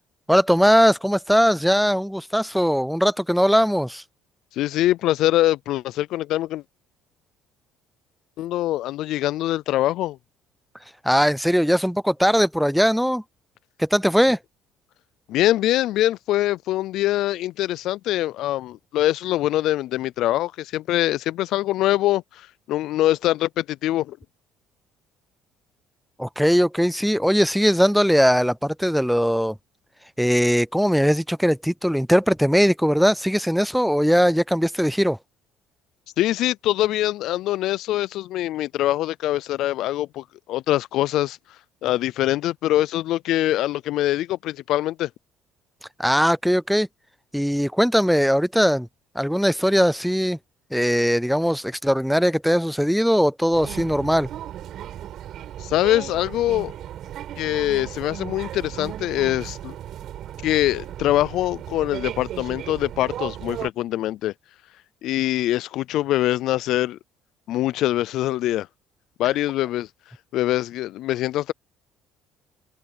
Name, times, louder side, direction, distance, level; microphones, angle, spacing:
voice 1, 0.3-4.0 11.0-13.2 13.8-14.4 26.2-29.6 30.2-35.2 46.0-46.9 47.3-48.9 49.2-50.4 50.7-54.3, equal, ahead, 0.4 m, -20 dB
voice 2, 4.6-6.6 8.4-10.2 15.3-24.2 36.2-41.4 41.8-45.1 55.6-56.7 57.4-59.7 60.4-64.3 65.0-67.0 67.5-68.7 69.2-69.9 70.3-71.5, left 14 dB, 70° left, 0.4 m, -23 dB
sound 1, 53.5-63.7, right 11 dB, 60° right, 6.4 m, -35 dB
cardioid pair, 115°, 0 cm